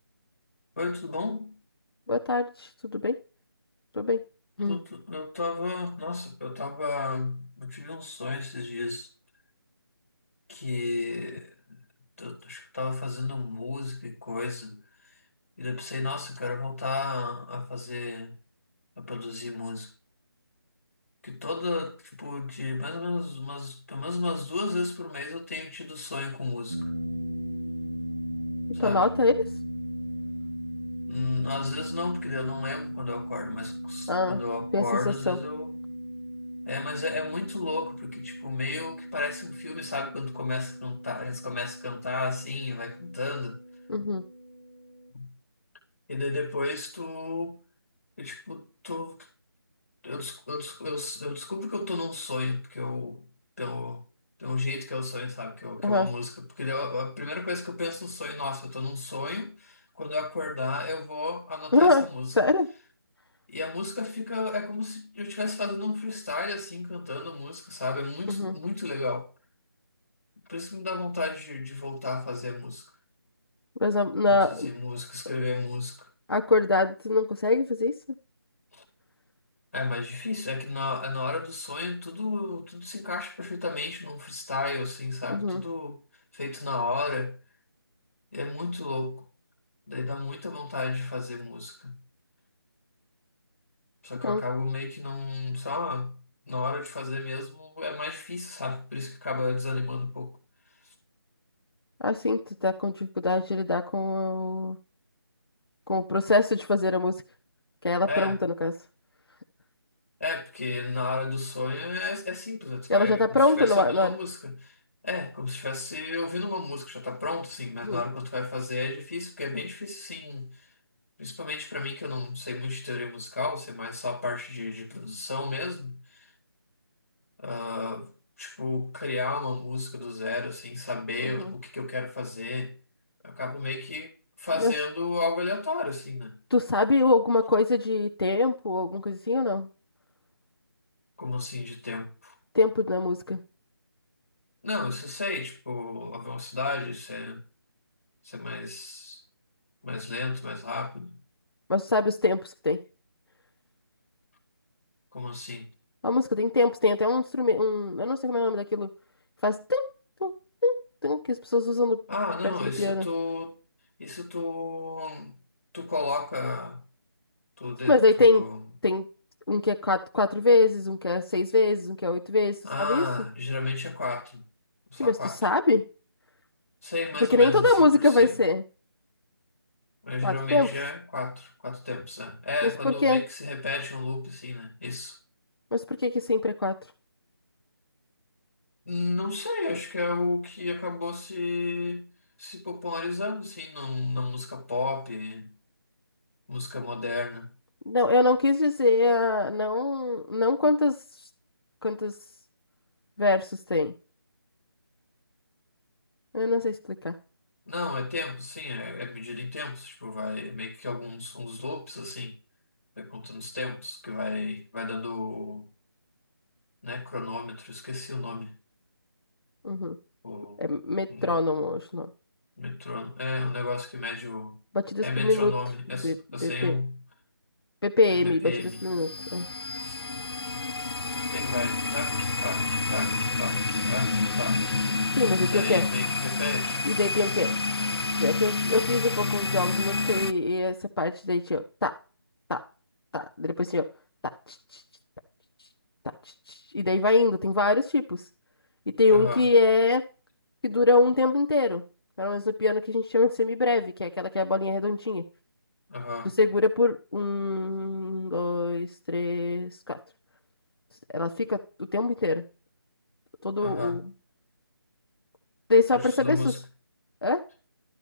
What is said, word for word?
Oi, tudo bom? Boa tarde, tudo bem? Tudo bem. Hum. Tudo- Eu tava, nossa, eu tava, eu tive um sonho esses dias que eu acho que eu tava fazendo música e coisa, e daí eu pensei, nossa, eu quero voltar a, a fazer, a produzir música. Que toda, tipo, de mais ou menos umas, pelo menos umas duas vezes por mês eu tenho tido sonho com música, E tu sabe? anota eles? Hum, às vezes não, porque eu não lembro quando eu acordo, mas quando Ah, eu tem a acordo, às vezes sensação. eu. É, mas é, é muito louco, porque, tipo, meio que parece um filme, sabe? Quando começa a cantar, eles começam a cantar assim e vai cantando. Uhum. E daí depois tu, eu, tipo, tu, eu, des- eu, des- eu, eu descubro que eu tô num sonho, porque eu, pelo, pelo jeito que é o sonho, sabe? Que, eu, que é uma Aham. música. Porque daí eu- a primeira coisa que eu penso no sonho, nossa, eu tô num sonho, quando eu acordar eu vou anotar essa Ah, música. sério? E a música fica, é como se eu estivesse fazendo um freestyle, assim, cantando música, sabe? É muito, Uhum. muito legal. Por isso que me dá vontade de, de voltar a fazer música. Mas a- na, Produzir música, escrever música. acordado tu não consegue fazer isso? É mais difícil, é que na, na hora do sonho tudo, tudo se encaixa perfeitamente num freestyle, assim, sabe? Uhum. Tudo feito na hora. E é muito louco. Daí dá muita vontade de fazer música. Só que eu Então, acabo meio que não, só na hora de fazer mesmo é mais difícil, sabe? Por isso que acaba desanimando um pouco. assim, tu tá com dificuldade de lidar com o, com o processo de fazer a música. Que é ela pronta, É, no caso. é, porque na hora do sonho é, é simples, né? Tu Ela já vai, tá é como se pronta estivesse na, ouvindo na uma hora. música. É, como se estivesse ouvindo uma música, já tá pronto, sim, mas na Uhum. hora que tu vai fazer é difícil, porque é bem difícil, sim. Principalmente pra mim, que eu não sei muito de teoria musical, sei mais só a parte de, de produção mesmo. Ah, tipo, criar uma música do zero, assim, saber o Uhum. que que eu quero fazer. Eu acabo meio que Mas fazendo algo aleatório, assim, né? tu sabe alguma coisa de tempo, alguma coisa assim ou não? Como assim, de tempo. Tempo na música. Não, isso eu sei, tipo, a velocidade, isso é, isso é mais, mais lento, mais rápido. Mas tu sabe os tempos que tem. Como assim? A música tem tempos, tem até um instrumento, um, eu não sei como é o nome daquilo, que faz tum, tum, tum, tum, que as pessoas usam no- Ah, perto não, do isso piano. tu, isso tu, tu coloca, tu, Mas de, aí tem, tu, tem um que é quatro, quatro vezes, um que é seis vezes, um que é oito vezes, tu sabe isso? ah, geralmente é quatro, Sim, só mas tu quatro. sabe? Sei mais Porque ou nem menos toda assim por música vai cima, ser mas quatro geralmente tempos. é quatro, quatro tempos, né? É, Mas por quando quê? meio que se repete um loop assim, né? Isso. Mas por que que sempre é quatro? Não sei, acho que é o que acabou se, se popularizando, assim, no, na música pop, música moderna. Não, eu não quis dizer, ah, não, não quantas, quantos versos tem. Eu não sei explicar. Não, é tempo, sim, é, é medido em tempos, tipo, vai meio que alguns uns loops, assim, vai contando os tempos, que vai, vai dando, né, cronômetro, esqueci o nome, Uhum. o, É um metrônomo, acho, não. metrônomo, é um negócio que mede o, Batidas é por minuto. metronome, é, B- eu sei BP. um, B P M, batidas por B P M, minuto. É. daí vai tac, tac, tac, tac, tac, tac, Sim, mas aqui o daí quê? meio que repete. E daí tem o quê? É que eu, eu fiz um pouco de jogos de música e, e essa parte daí tinha. Tá, tá, tá. Depois tinha. Tá, tch, tch, tch, tá, tch, tá, tch, tch. E daí vai indo, tem vários tipos. E tem um Aham, que é. Que dura um tempo inteiro. Pelo menos no piano que a gente chama de semibreve, que é aquela que é a bolinha redondinha. Tu aham, segura por um, dois, três, quatro. Ela fica o tempo inteiro. Todo aham. o. Daí só pra Durante toda a saber se os. música. Hã?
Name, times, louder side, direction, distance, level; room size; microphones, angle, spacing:
voice 1, 0.8-1.6 4.6-9.1 10.5-11.8 12.2-14.8 15.6-18.4 19.0-19.9 21.2-26.8 28.7-29.1 31.0-35.7 36.7-43.6 45.1-45.3 46.1-47.6 48.2-49.2 50.0-53.3 53.6-54.0 54.4-62.3 63.5-69.3 70.5-72.9 74.3-76.1 78.7-78.8 79.7-86.0 86.3-87.4 88.3-89.3 89.9-92.0 94.0-100.4 108.1-108.4 110.2-114.7 115.0-120.6 121.2-126.3 127.4-128.1 128.4-132.8 133.2-134.1 134.4-136.4 141.2-142.4 144.6-147.4 148.2-149.2 149.8-151.2 155.1-155.7 162.1-163.5 164.0-165.4 165.7-166.9 167.6-168.6 172.6-174.4 174.9-175.4 176.8-178.4 180.0-185.2 188.9-192.1 192.4-195.5 196.5-197.5 207.7-212.4 213.0-215.7 216.8-218.5 220.2-220.6 221.1-221.4 222.6-224.6 225.0-227.0 228.1-228.8 229.8-230.0 231.2-233.6 233.9-234.8 235.4-236.9 249.1-249.5 255.9-256.3 263.6-264.0 265.9-266.7, left 3 dB, 35° left, 2.4 m, -33 dB
voice 2, 2.1-3.2 3.9-4.2 4.6-4.8 28.8-29.4 34.1-34.4 34.7-35.4 43.9-44.2 55.8-56.1 61.7-62.0 62.3-62.7 68.3-68.5 73.8-74.7 76.3-78.0 85.3-85.6 94.2-94.4 102.0-104.8 105.9-107.1 107.8-108.7 112.9-114.2 117.8-118.0 131.2-131.5 134.6-134.7 136.5-139.7 142.5-143.4 151.7-152.8 156.0-158.9 159.4-159.9 160.2-160.3 160.6-162.0 162.4-163.1 167.9-168.4 168.8-169.1 169.5-173.1 175.0-175.9 177.2-178.6 180.2-180.7 182.6-183.2 185.7-186.8 197.9-200.9 201.8-202.1 203.2-203.9 206.3-207.1 219.6-220.0 220.6-222.1 224.7-225.5 225.9-226.2 226.4-226.7 227.8-229.5 235.1-235.8 236.8-237.5 238.2-241.9 242.5-242.6 243.1-243.8 244.2-244.8 246.3-248.2 248.9-250.0 250.6-251.8 252.2-255.2 256.4-260.0 261.1-261.6 261.9-262.4 263.4-264.0 265.7-266.5 267.2-267.4, left 3 dB, 75° left, 1.1 m, -24 dB
sound 1, 26.7-45.1, equal, 40° right, 2.2 m, -37 dB
sound 2, 228.6-240.3, left 3 dB, 90° left, 0.7 m, -28 dB
12.5 x 4.2 x 7.2 m
figure-of-eight pair, 180°, 13 cm